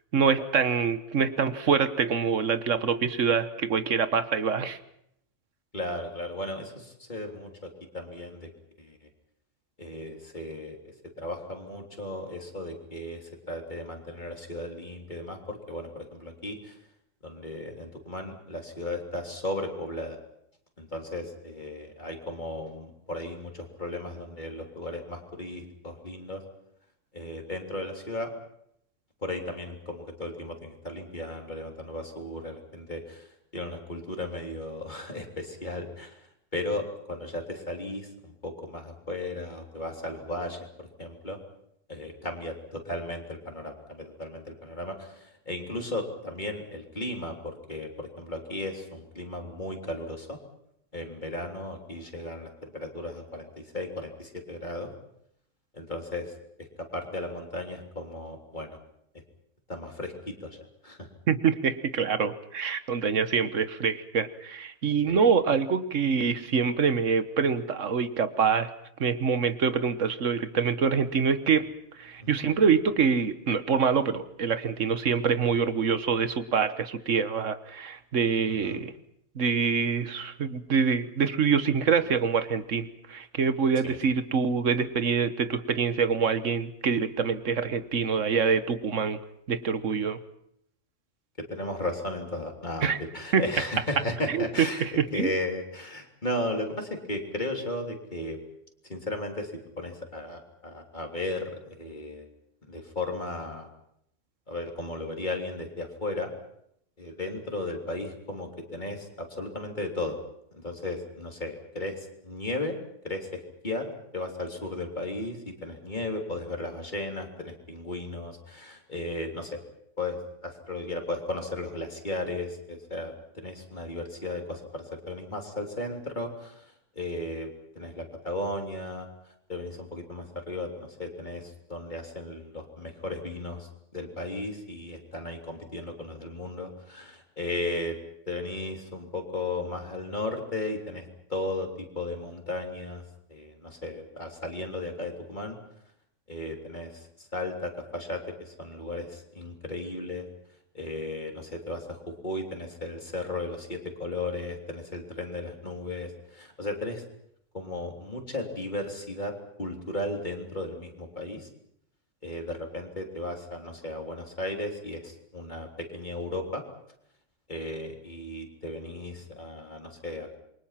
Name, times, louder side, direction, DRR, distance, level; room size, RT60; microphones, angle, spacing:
voice 1, 0.1-4.8 61.3-68.7 69.0-71.7 72.0-78.9 79.3-89.2 89.5-90.2 92.8-93.0 93.3-93.5 94.3-94.4 94.8-95.3, right 6 dB, 85° right, 12 dB, 1.6 m, -25 dB
voice 2, 5.7-8.5 8.8-9.0 9.8-16.8 17.2-20.2 20.8-26.4 27.1-28.3 29.2-36.3 36.5-41.4 41.9-50.4 50.9-54.9 55.7-56.3 56.8-58.8 59.7-60.6 60.8-61.1 65.1-65.3 72.2-72.5 78.5-78.8 83.8-84.0 91.5-98.4 98.8-102.3 102.7-103.7 104.5-106.3 107.0-110.2 110.5-112.8 113.0-119.6 120.0-127.5 127.7-129.1 129.5-138.0 138.3-143.0 143.3-145.6 146.3-150.3 150.7-157.0 157.5-159.3 159.6-161.5 162.2-166.6 167.5-170.4, left 2 dB, 40° left, 3 dB, 3.6 m, -35 dB
27.5 x 23.5 x 5.9 m, 0.74 s
omnidirectional pair, 1.3 m